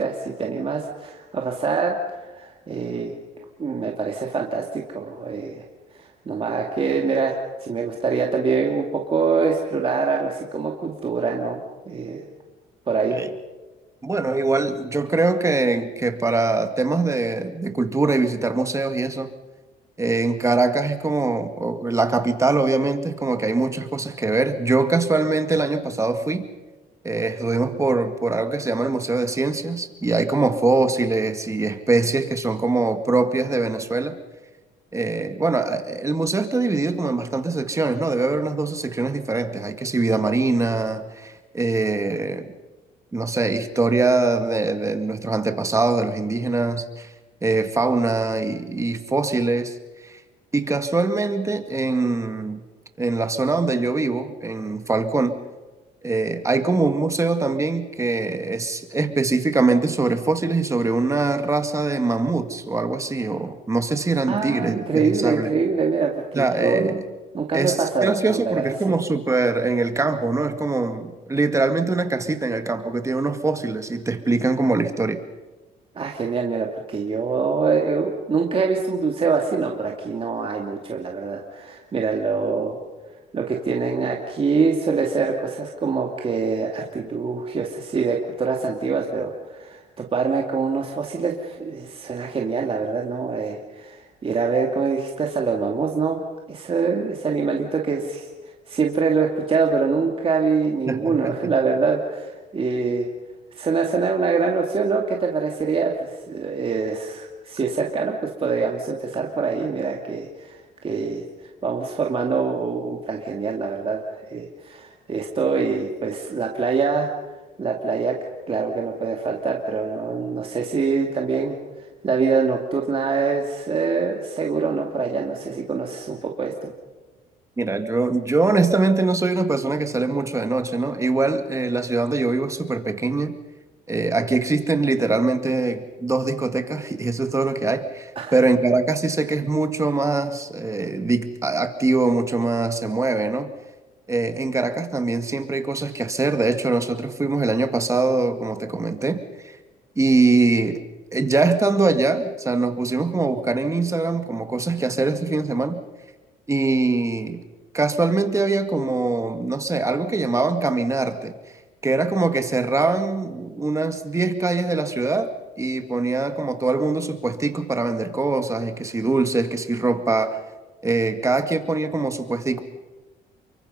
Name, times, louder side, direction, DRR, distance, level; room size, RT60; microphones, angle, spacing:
voice 1, 0.0-3.1 3.6-5.6 5.9-7.3 7.6-11.6 11.9-12.2 12.9-13.2 64.3-67.0 67.3-69.0 76.0-82.8 83.3-96.2 96.5-98.3 98.7-103.1 103.6-111.2 111.6-117.1 117.6-118.1 118.5-121.6 122.0-126.7 138.2-138.4, right 5 dB, 35° right, 1 dB, 2.5 m, -24 dB
voice 2, 14.0-19.3 20.0-26.5 27.0-34.2 34.9-42.5 43.1-47.1 47.4-49.8 50.0-50.2 50.5-52.6 53.0-55.4 56.0-65.5 66.3-67.0 67.5-75.2 100.9-101.1 127.6-133.3 133.9-143.5 144.1-149.6 150.0-150.8 151.1-155.8 156.5-157.4 157.7-161.3 161.8-170.4 170.8-172.6, right 3 dB, 15° right, 7 dB, 2.1 m, -23 dB
29.0 x 24.0 x 5.6 m, 1.2 s
cardioid pair, 110°, 17 cm